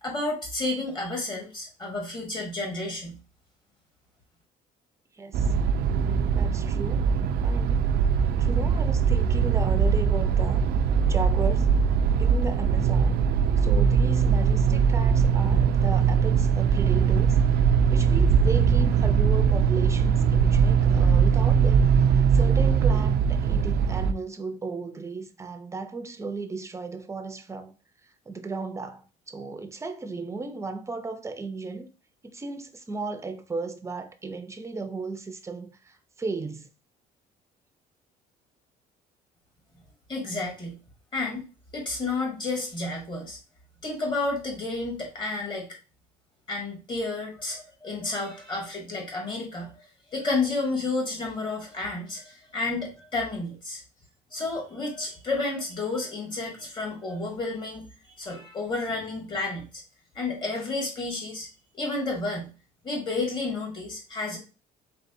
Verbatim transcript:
about saving ourselves, our future generation. Yes, that's true. And you know, I was thinking the other day about the jaguars in the Amazon. So these majestic cats are the apex uh, predators, which means they keep herbivore populations in check. Uh, without them, certain plant-eating animals would overgraze, and that would slowly destroy the forest from the ground up. So it's like removing one part of the engine. It seems small at first, but eventually the whole system fails. Exactly. And it's not just jaguars. Think about the gained uh, like anteaterds in South Africa, like America. They consume huge number of ants and termites. So which prevents those insects from overwhelming, sorry, overrunning planets. And every species, even the one we barely notice, has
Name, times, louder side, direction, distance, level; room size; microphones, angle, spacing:
voice 1, 0.0-3.1 40.1-40.8 41.1-41.4 41.7-43.4 43.8-45.7 46.5-53.8 54.3-57.9 58.2-59.8 60.1-61.5 61.7-62.5 62.8-64.4, left 3 dB, 25° left, 2.2 m, -31 dB
voice 2, 5.1-5.5 6.3-7.1 7.4-7.9 8.4-10.6 11.0-11.7 12.2-13.2 13.6-17.4 17.7-27.7 28.3-31.9 32.2-36.7, right 3 dB, 15° right, 0.6 m, -35 dB
sound 1, 5.3-24.1, right 6 dB, 70° right, 0.4 m, -21 dB
4.0 x 3.8 x 2.6 m
cardioid pair, 110°, 17 cm